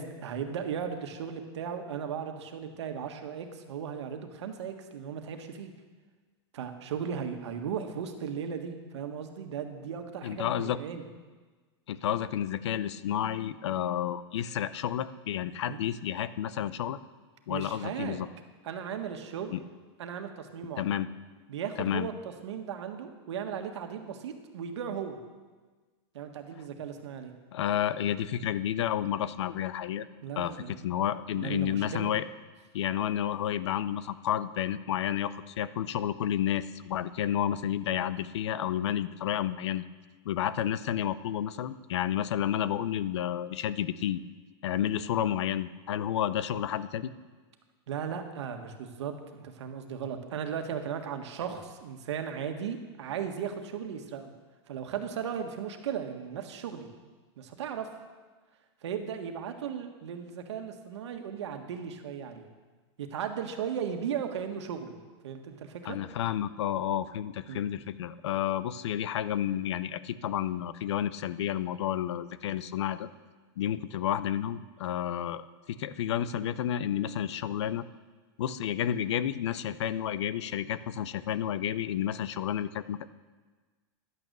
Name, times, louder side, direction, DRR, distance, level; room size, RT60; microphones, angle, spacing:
voice 1, 0.0-5.7 6.5-11.0 15.7-15.8 17.5-18.2 18.6-19.5 20.0-20.9 21.5-25.2 26.1-27.3 30.2-31.0 31.3-32.1 47.9-54.3 54.7-56.9 57.4-57.9 58.8-62.5 63.0-65.0 65.2-66.0 67.5-67.6, right 7 dB, 85° right, 5 dB, 1.6 m, -36 dB
voice 2, 10.2-10.8 11.9-17.0 17.5-18.3 19.5-19.6 20.8-21.1 21.8-22.1 27.5-30.1 30.4-32.3 32.7-39.8 40.2-44.2 44.6-47.1 65.8-73.1 73.6-77.8 78.4-83.1, left 10 dB, 80° left, 15 dB, 0.7 m, -31 dB
11.0 x 9.3 x 6.8 m, 1.4 s
supercardioid pair, 140°, 14 cm